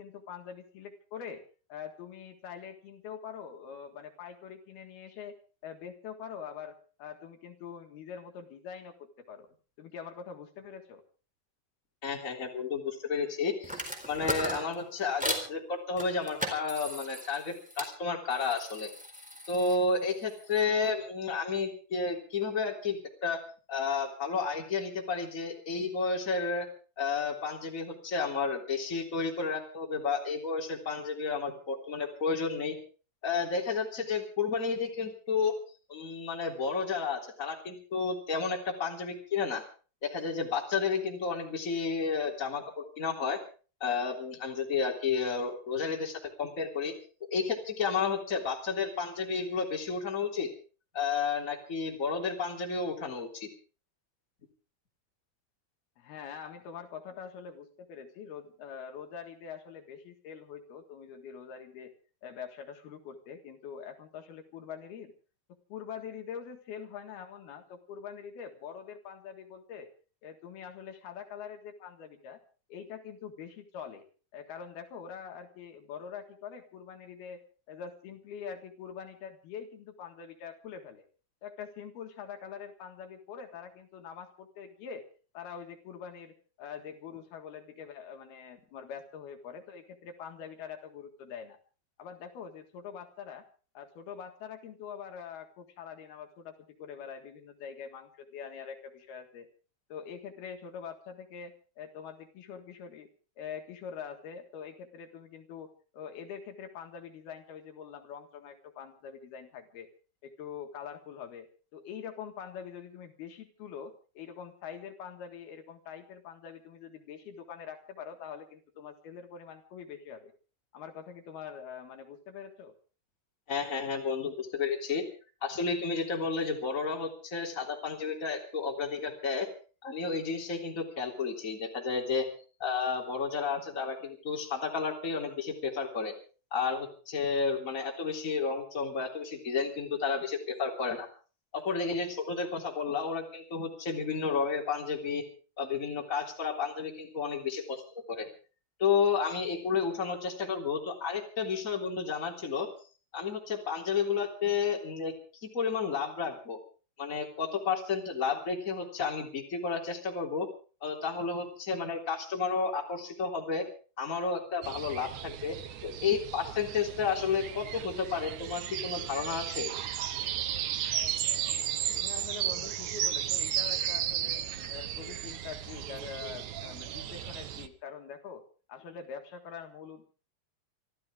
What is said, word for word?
কিন্তু পাঞ্জাবি সিলেক্ট করে আহ, তুমি চাইলে কিনতেও পারো, আহ, মানে পাইকারি কিনে নিয়ে এসে আহ, বেচতেও পারো। আবার আহ, তুমি কিন্তু নিজের মতো ডিজাইনও করতে পারো। তুমি কি আমার কথা বুঝতে পেরেছো? হ্যাঁ হ্যাঁ হ্যাঁ বন্ধু, বুঝতে পেরেছি। মানে আমার হচ্ছে আগে সিলেক্ট করতে হবে যে আমার কা- মানে টার্গেট কাস্টমার কারা আসলে। তো এই ক্ষেত্রে উম, আমি কি- কিভাবে আর কি একটা আহ, ভালো আইডিয়া নিতে পারি যে এই বয়সের আহ, পাঞ্জাবি হচ্ছে আমার বেশি তৈরি করে রাখতে হবে, বা এই বয়সের পাঞ্জাবি আমার বর্তমানে প্রয়োজন নেই। আহ, দেখা যাচ্ছে যে কুরবানি ঈদে কিন্তু উম, মানে বড় যারা আছে তারা কিন্তু তেমন একটা পাঞ্জাবি কিনে না। দেখা যায় যে বাচ্চাদেরই কিন্তু অনেক বেশি আহ, জামা কাপড় কিনা হয়। আহ, উম, আমি যদি আর কি আহ, রোজার ঈদের সাথে কম্পেয়ার করি, তো এই ক্ষেত্রে কি আমার হচ্ছে বাচ্চাদের পাঞ্জাবি এগুলো বেশি উঠানো উচিত, আহ নাকি বড়দের পাঞ্জাবিও উঠানো উচিত? হ্যাঁ, আমি তোমার কথাটা আসলে বুঝতে পেরেছি। রোজ- আহ, রোজার ঈদে আসলে বেশি সেল হইতো তুমি যদি রোজার ঈদে আহ, ব্যবসাটা শুরু করতে, কিন্তু এখন তো আসলে কুরবানির ঈদ। তো কুরবানির ঈদেও যে সেল হয় না এমন না। তো কুরবানির ঈদে বড়দের পাঞ্জাবি বলতে এ, তুমি আসলে সাদা কালারের যে পাঞ্জাবিটা, এইটা কিন্তু বেশি চলে। এ, কারণ দেখো ওরা আর কি, বড়রা কি করে কুরবানির ঈদে জাস্ট সিম্পলি আর কি কুরবানিটা দিয়েই কিন্তু পাঞ্জাবিটা খুলে ফেলে। তো একটা সিম্পল সাদা কালারের পাঞ্জাবি পরে তারা কিন্তু নামাজ পড়তে গিয়ে তারা ওই যে কুরবানির আহ, যে গরু ছাগলের দিকে ব্যা- মানে তোমার ব্যস্ত হয়ে পড়ে। তো এক্ষেত্রে পাঞ্জাবিটার এত গুরুত্ব দেয় না। আবার দেখো যে ছোট বাচ্চারা আহ, ছোট বাচ্চারা কিন্তু আবার আহ, খুব সারাদিন আবার ছোটাছুটি করে বেড়ায় বিভিন্ন জায়গায়, মাংস দিয়ে নেওয়ার একটা বিষয় আছে। তো এক্ষেত্রে ছোট বাচ্চা থেকে আহ, তোমার যে কিশোর কিশোরী আহ, কিশোররা আছে, তো এক্ষেত্রে তুমি কিন্তু আহ, এদের ক্ষেত্রে পাঞ্জাবি ডিজাইনটা ওই যে বললাম রং চঙা একটু পাঞ্জাবি ডিজাইন থাকবে, একটু কালারফুল হবে। তো এইরকম পাঞ্জাবি যদি তুমি বেশি তুলো, এইরকম সাইজের পাঞ্জাবি এরকম টাইপের পাঞ্জাবি তুমি যদি বেশি দোকানে রাখতে পারো, তাহলে কিন্তু তোমার সেলের পরিমাণ খুবই বেশি হবে। আমার কথা কি তোমার আহ, মানে বুঝতে পেরেছো? হ্যাঁ হ্যাঁ হ্যাঁ বন্ধু, বুঝতে পেরেছি। আসলে তুমি যেটা বললে যে বড়রা হচ্ছে সাদা পাঞ্জাবিটা একটু অগ্রাধিকার দেয়, আমিও এই জিনিসটাই কিন্তু খেয়াল করেছি। দেখা যায় যে আহ বড় যারা আছে তারা কিন্তু সাদা কালারটাই অনেক বেশি প্রেফার করে। আর হচ্ছে মানে এত বেশি রং চং বা এত বেশি ডিজাইন কিন্তু তারা বেশি প্রেফার করে না। অপরদিকে যে ছোটদের কথা বললাম, ওরা কিন্তু হচ্ছে বিভিন্ন রঙের পাঞ্জাবি বা বিভিন্ন কাজ করা পাঞ্জাবি কিন্তু অনেক বেশি পছন্দ করে। তো আমি এগুলো উঠানোর চেষ্টা করবো। তো আরেকটা বিষয় বন্ধু জানার ছিল, আমি হচ্ছে পাঞ্জাবি গুলাতে উম, কি পরিমাণ লাভ রাখবো, মানে কত পার্সেন্ট লাভ রেখে হচ্ছে আমি বিক্রি করার চেষ্টা করব। আহ, তাহলে হচ্ছে মানে কাস্টমারও আকর্ষিত হবে, আমারও একটা ভালো লাভ থাকবে। তো এই পার্সেন্টেজটা আসলে কত হতে পারে, তোমার কি কোনো ধারণা আছে? তুমি আসলে বন্ধু ঠিকই বলেছো, এটাও একটা আসলে আহ, খুবই চিন্তার দিক আর ডিপ্রেশনের দিক। কারণ দেখো আসলে ব্যবসা করার মূল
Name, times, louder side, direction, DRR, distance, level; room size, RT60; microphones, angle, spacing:
voice 1, 0.0-1.4 1.7-5.4 5.6-9.5 9.8-11.0 56.0-61.9 62.2-65.1 65.5-69.9 70.2-72.4 72.7-74.0 74.3-81.1 81.4-85.1 85.3-91.6 92.0-93.4 93.8-99.5 99.9-103.1 103.4-109.9 110.2-111.5 111.7-120.3 120.7-122.7 171.9-174.4 174.7-178.4 178.7-180.0, left 7 dB, 70° left, 5 dB, 3.7 m, -44 dB
voice 2, 12.0-13.8 14.1-18.9 19.5-23.4 23.7-26.7 27.0-32.8 33.2-35.5 35.9-39.6 40.0-43.4 43.8-46.9 47.3-50.5 50.9-53.5 123.5-125.0 125.4-129.5 129.8-132.3 132.6-136.1 136.5-141.1 141.5-145.2 145.6-147.8 148.1-148.3 148.8-152.7 153.1-155.1 155.4-156.6 157.0-160.5 160.8-163.7 164.0-165.5 165.8-169.7, left 5 dB, 20° left, 1 dB, 3.2 m, -31 dB
sound 1, 13.6-15.5 16.0-17.9 18.3-20.9, equal, ahead, 3.7 m, -38 dB
sound 2, 164.6-177.7, right 11 dB, 65° right, 2.0 m, -34 dB
26.5 x 13.5 x 3.7 m, 0.38 s
omnidirectional pair, 4.6 m